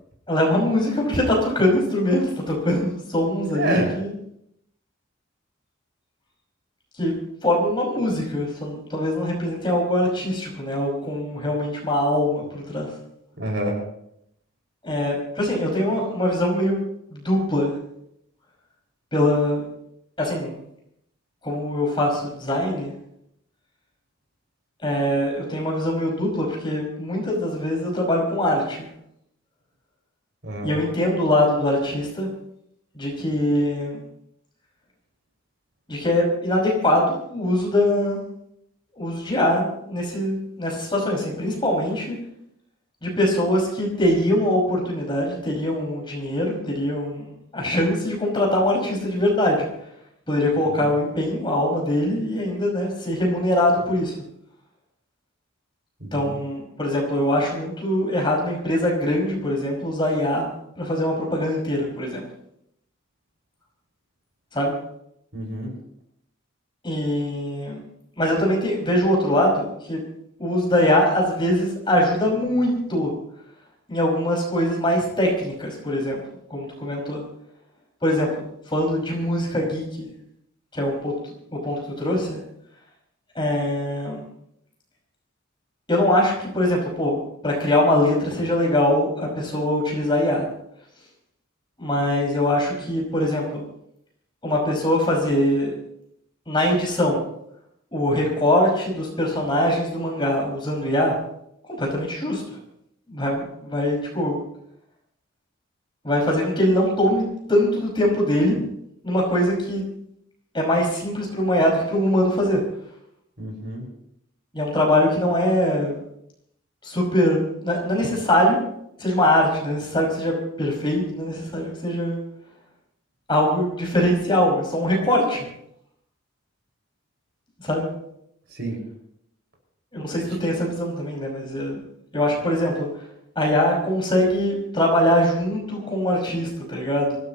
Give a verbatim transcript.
Ela é uma música porque tá tocando instrumentos, tá tocando sons aí é. que, que formam uma música, só, talvez não representem algo artístico, né? Algo com realmente uma alma por trás. Uhum. É, assim, eu tenho uma, uma visão meio dupla pela, assim, como eu faço design, é, eu tenho uma visão meio dupla porque muitas das vezes eu trabalho com arte. Uhum. E eu entendo o lado do artista de que, de que é inadequado o uso, da, o uso de ar nesse, nessas situações, assim, principalmente de pessoas que teriam a oportunidade, teriam o dinheiro, teriam a chance de contratar um artista de verdade. Poderia colocar o empenho, a alma dele e ainda, né, ser remunerado por isso. Então, por exemplo, eu acho muito errado uma empresa grande, por exemplo, usar I A para fazer uma propaganda inteira, por exemplo. Sabe? Uhum. E... Mas eu também te... vejo o outro lado, que o uso da I A às vezes ajuda muito em algumas coisas mais técnicas, por exemplo, como tu comentou. Por exemplo, falando de música geek, que é o ponto, o ponto que tu trouxe, é... eu não acho que, por exemplo, pô, para criar uma letra seja legal a pessoa utilizar I A. Mas eu acho que, por exemplo, uma pessoa fazer na edição o recorte dos personagens do mangá usando I A, completamente justo. Vai, vai, tipo, vai fazer com que ele não tome tanto do tempo dele numa coisa que é mais simples para uma I A do que para um humano fazer. Uhum. E é um trabalho que não é super... Não é necessário que seja uma arte, não é necessário que seja perfeito, não é necessário que seja algo diferencial, é só um recorte. Sabe? Sim. Eu não sei se tu tem essa visão também, né? Mas eu acho que, por exemplo, a I A consegue trabalhar junto com o artista, tá ligado?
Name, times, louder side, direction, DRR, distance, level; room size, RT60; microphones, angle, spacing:
voice 1, 0.3-4.1 7.0-12.9 14.8-16.8 17.1-17.8 19.1-19.6 20.2-20.5 21.4-22.9 24.8-28.9 30.6-32.3 32.9-34.0 35.9-38.2 38.9-42.2 43.0-49.7 50.3-54.1 56.1-60.5 60.8-62.2 64.5-64.8 66.8-67.8 68.2-70.0 70.4-73.1 73.9-76.2 76.5-77.2 78.0-80.1 80.7-81.1 81.6-82.4 83.4-84.2 85.9-87.2 87.4-90.5 91.8-93.6 94.4-95.7 96.5-97.2 97.9-101.2 101.8-102.4 103.1-104.4 106.0-107.2 107.5-108.6 109.0-109.8 110.5-112.6 114.5-116.0 116.8-118.6 119.0-120.3 120.6-122.2 123.3-125.5 127.6-127.9 129.9-131.8 132.1-132.9 133.4-137.2, left 1 dB, 25° left, -1 dB, 5.4 m, -22 dB
voice 2, 3.5-3.9 13.4-13.8 30.4-30.8 50.7-50.9 56.0-56.3 65.3-65.7 113.4-113.9 128.5-128.8, right 1 dB, 55° right, 1 dB, 5.3 m, -28 dB
25.0 x 16.0 x 3.0 m, 0.74 s
head